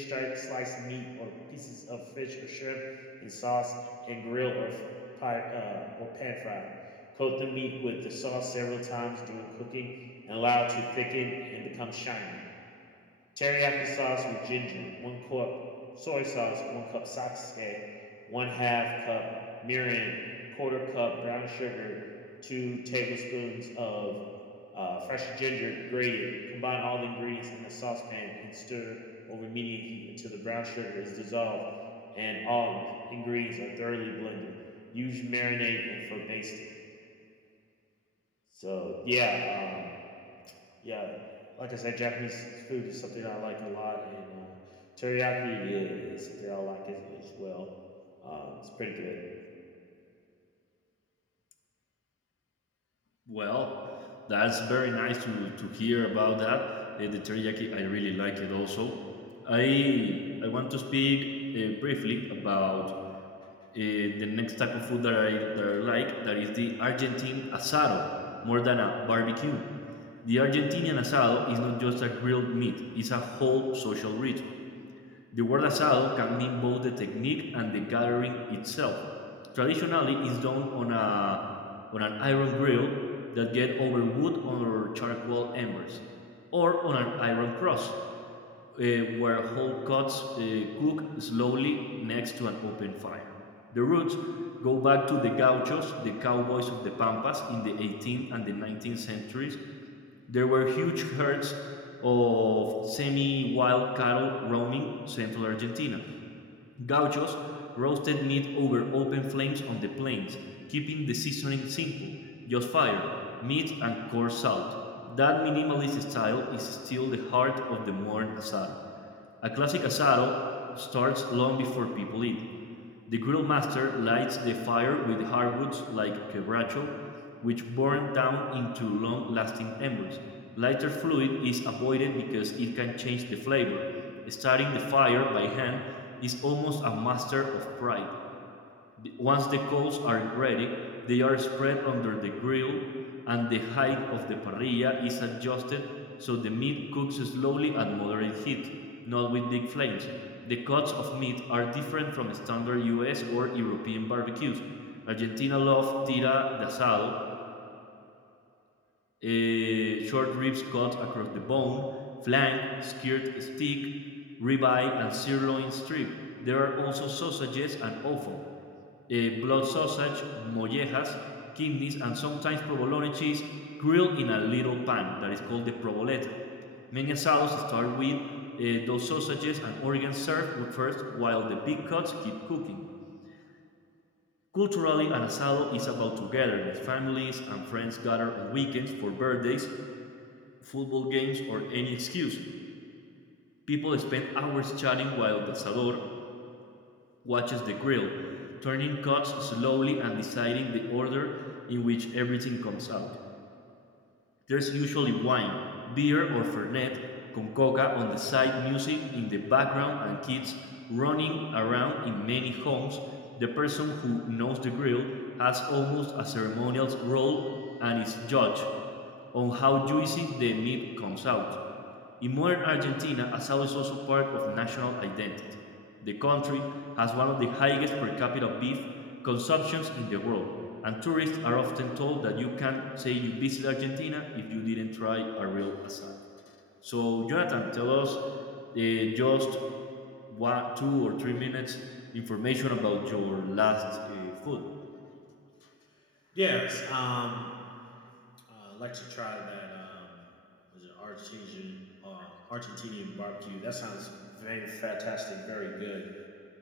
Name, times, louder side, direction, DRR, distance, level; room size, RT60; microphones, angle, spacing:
voice 1, 0.0-2.8 3.2-3.7 4.0-4.8 5.2-6.7 7.1-9.9 10.3-12.4 13.4-15.5 16.0-17.8 18.3-19.3 19.6-20.1 20.5-22.0 22.4-24.2 24.7-29.0 29.3-31.6 32.1-32.8 33.1-34.5 34.9-36.7 38.6-39.9 40.8-41.2 41.6-42.4 42.7-44.6 45.0-47.7 48.2-49.2 246.3-247.5 248.5-250.2 250.7-251.8 252.0-256.1, left 1 dB, 25° left, 2 dB, 0.6 m, -34 dB
voice 2, 53.3-53.7 54.3-59.0 59.4-62.9 63.7-68.0 68.4-69.6 70.2-74.5 75.3-79.0 79.6-81.4 81.9-82.9 83.3-86.0 86.5-87.9 88.7-93.2 93.7-94.2 94.6-99.6 100.3-101.5 102.0-106.0 106.8-107.4 107.8-110.4 110.7-112.1 112.5-113.1 113.4-114.7 115.1-118.7 119.4-120.4 120.7-122.4 123.1-126.9 127.4-130.2 130.6-133.8 134.3-135.8 136.2-138.1 139.0-140.7 141.0-142.8 143.3-145.8 146.2-148.6 149.1-150.1 150.4-154.6 155.1-157.2 159.2-161.9 162.2-163.9 164.4-166.1 166.4-168.4 169.1-171.1 171.6-173.4 173.8-176.3 176.9-178.2 178.6-182.8 184.5-189.7 190.7-192.4 193.7-196.0 197.2-198.1 198.6-201.3 201.7-203.1 204.5-205.6 205.9-207.0 207.3-210.5 210.9-213.0 213.4-215.1 215.4-218.7 219.3-221.5 222.2-225.3 226.0-226.7 227.0-228.8 229.2-230.5 230.8-236.1 236.8-238.2 238.7-239.5 240.3-241.8 242.1-244.7, left 4 dB, 75° left, 6 dB, 0.4 m, -29 dB
11.0 x 6.9 x 2.9 m, 2.7 s
head